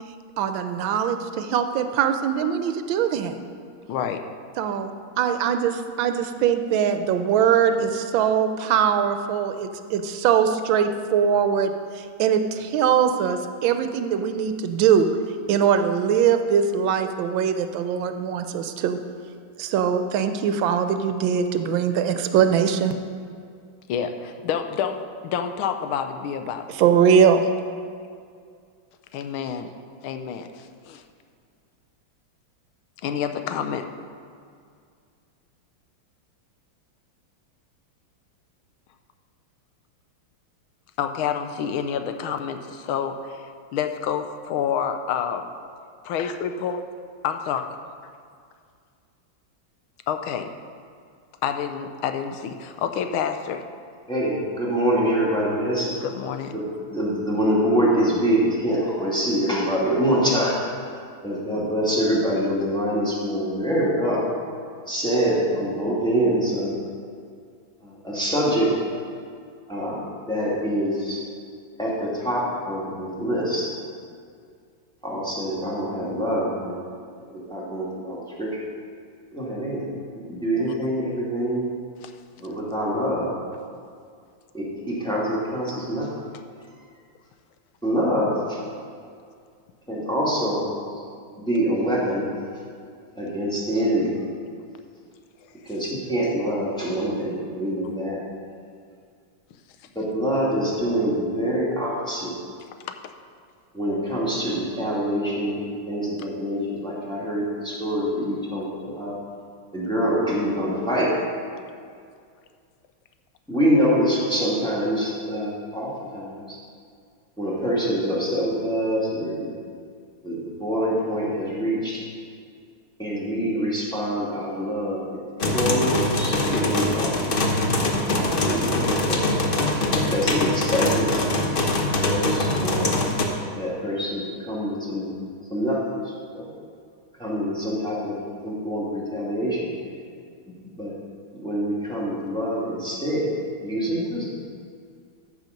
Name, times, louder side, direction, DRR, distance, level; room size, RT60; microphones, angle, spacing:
voice 1, 0.4-3.3 4.6-4.9 5.2-15.1 15.5-19.0 19.6-22.9 26.8-27.4, right 8 dB, 75° right, 8 dB, 1.4 m, -21 dB
voice 2, 3.9-4.2 23.9-26.6 29.1-29.7 30.0-31.0 33.0-33.9 41.0-45.4 46.1-46.8 47.2-47.7 50.1-50.5 51.4-53.6 56.0-56.6 82.0-82.1, left 8 dB, 85° left, 7 dB, 1.5 m, -28 dB
voice 3, 54.1-55.9 56.5-60.6 61.2-64.2 64.9-66.8 67.8-68.7 69.7-70.0 70.3-71.2 71.8-73.7 75.0-76.8 77.5-78.6 79.3-81.7 82.4-83.3 84.5-86.1 87.8-88.6 89.9-90.7 91.4-92.3 93.1-94.1 95.6-98.2 99.9-102.3 103.7-109.2 109.7-111.4 113.5-116.6 117.4-119.6 120.2-122.0 123.0-125.0 125.5-127.4 128.1-129.4 129.9-131.4 132.0-133.0 133.5-135.1 135.5-136.0 136.3-136.6 137.2-138.2 138.4-139.7 140.8-141.0 141.3-144.3, equal, ahead, -6 dB, 2.1 m, -25 dB
sound 1, 125.4-133.3, left 2 dB, 45° left, 0.7 m, -23 dB
13.5 x 6.0 x 5.2 m, 2.2 s
omnidirectional pair, 2.2 m